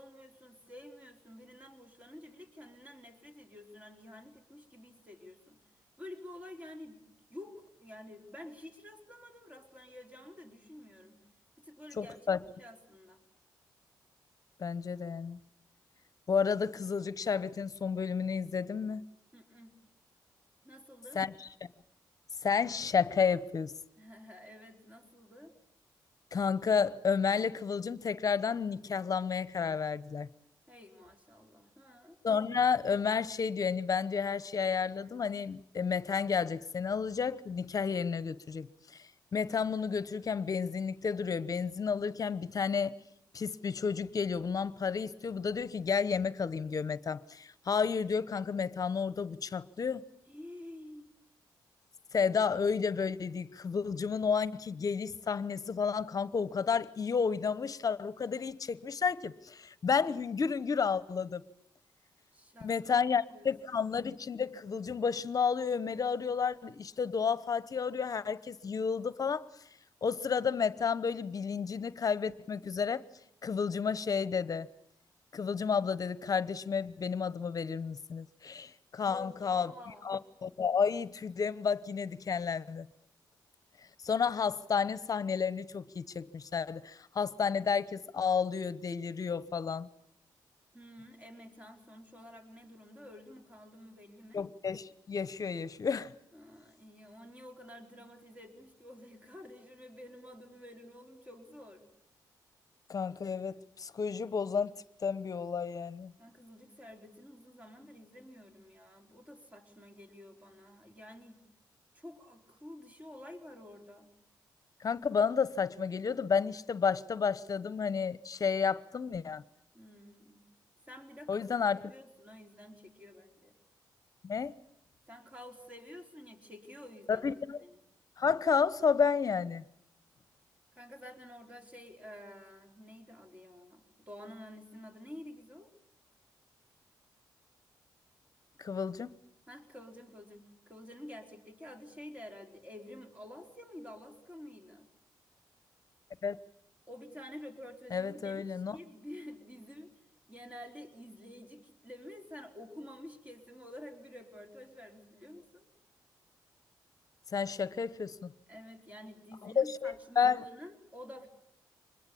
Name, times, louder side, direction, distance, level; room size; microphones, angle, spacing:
voice 1, 0.0-5.6 6.0-7.0 7.3-11.2 11.6-13.2 19.3-19.8 20.6-21.2 24.0-25.5 30.7-32.2 50.3-51.1 62.3-63.9 79.0-80.1 90.7-94.5 96.3-101.8 106.2-111.4 111.9-114.1 119.7-120.5 120.9-123.5 125.1-127.3 127.6-127.8 130.7-135.7 139.5-144.9 146.9-149.9 150.3-155.7 158.5-161.3, left 1 dB, 20° right, 4.3 m, -50 dB
voice 2, 12.0-12.4 14.6-15.4 16.3-19.1 21.1-21.3 22.4-23.7 26.3-30.3 32.2-43.0 43.3-50.1 52.1-61.4 62.6-69.4 70.0-73.0 73.4-74.7 75.3-79.7 80.0-82.9 84.0-89.9 94.3-96.1 102.9-104.7 105.0-106.1 114.8-119.4 121.3-121.8 124.2-124.5 127.1-127.6 128.2-129.6 138.6-139.2 146.2-146.4 147.9-148.8 157.3-158.3 159.4-160.4, left 6 dB, 50° left, 1.0 m, -31 dB
25.0 x 21.0 x 8.6 m
cardioid pair, 75°, 8 cm